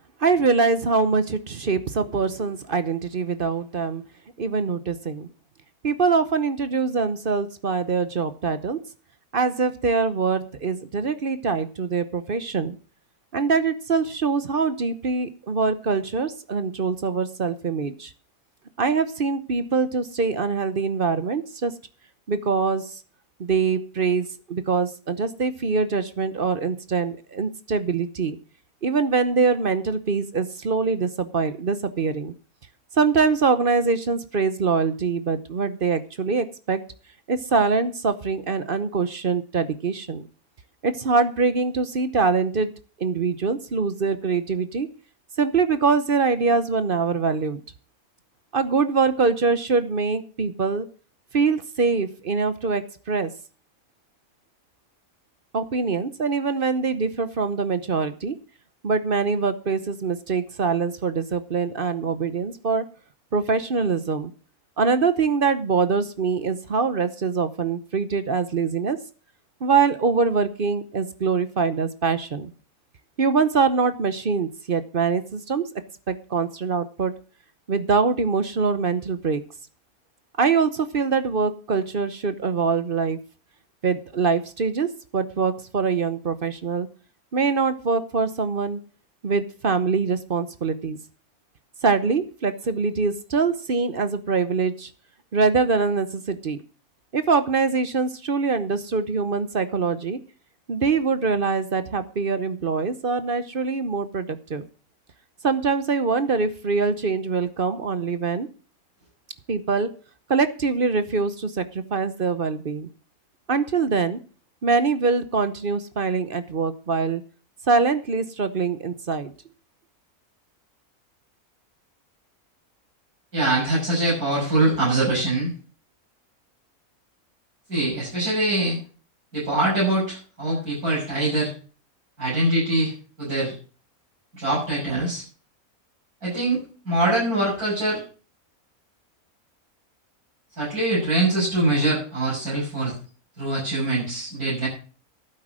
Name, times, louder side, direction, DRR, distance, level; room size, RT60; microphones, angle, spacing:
voice 1, 0.2-4.0 4.4-5.3 5.8-8.8 9.3-12.7 13.3-18.1 18.8-21.7 22.3-23.0 23.4-28.4 28.8-32.3 33.0-36.8 37.3-40.2 40.8-42.7 43.0-44.9 45.4-47.6 48.5-50.9 51.3-53.3 55.5-58.4 58.8-62.8 63.3-64.3 64.8-69.0 69.6-72.5 73.2-75.6 76.1-77.1 77.7-79.4 80.4-83.2 83.8-86.9 87.3-88.8 89.2-91.0 91.8-94.9 95.3-96.6 97.1-100.2 100.7-104.7 105.4-108.5 109.5-109.9 110.3-112.9 113.5-114.2 114.6-117.2 117.7-119.3, right 4 dB, 45° right, 12 dB, 1.0 m, -23 dB
voice 2, 123.3-125.5 127.7-128.8 129.3-131.5 132.2-132.9 133.2-133.5 134.3-135.2 136.2-138.0 140.6-142.9 143.4-144.7, right 2 dB, 80° right, -8 dB, 7.5 m, -23 dB
12.0 x 9.2 x 6.2 m, 0.38 s
omnidirectional pair, 1.5 m